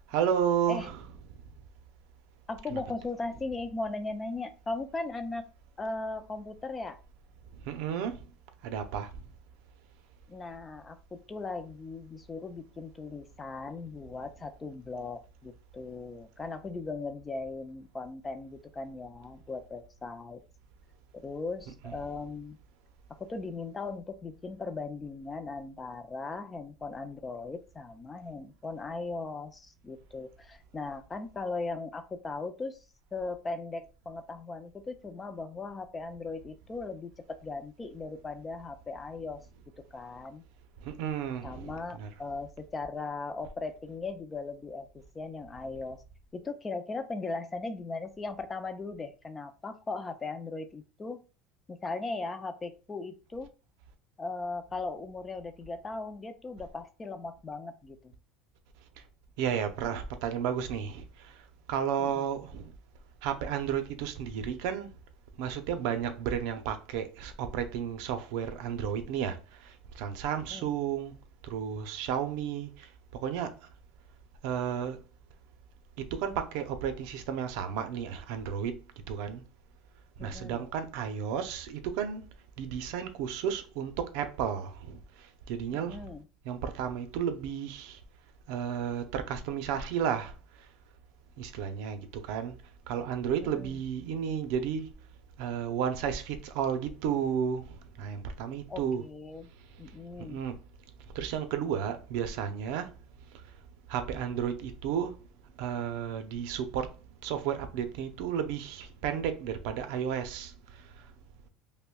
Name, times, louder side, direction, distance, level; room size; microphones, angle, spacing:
voice 1, 0.1-1.0 2.7-2.8 7.6-8.2 8.6-9.1 21.8-21.9 40.8-42.1 59.4-61.3 61.7-62.7 63.2-64.9 65.4-71.1 71.4-72.9 73.2-73.5 74.4-75.0 76.0-78.8 79.1-79.4 80.2-82.3 82.6-85.0 85.5-86.0 86.4-88.0 88.5-90.3 91.4-92.5 92.9-94.9 95.4-99.0 100.2-100.6 101.1-102.9 103.9-105.2 105.6-106.9 107.2-110.5, right 8 dB, 70° right, 0.6 m, -32 dB
voice 2, 2.5-5.5 5.8-7.0 10.3-20.4 21.2-22.6 23.2-32.8 33.1-39.4 39.9-40.4 41.4-44.9 45.1-46.0 46.3-51.2 51.7-53.5 54.2-58.2 62.0-62.2 70.5-70.7 80.2-80.6 85.7-86.3 93.4-93.8 98.7-99.5 99.8-100.4, left 3 dB, 15° left, 0.4 m, -38 dB
5.4 x 2.1 x 2.2 m
cardioid pair, 150°, 0 cm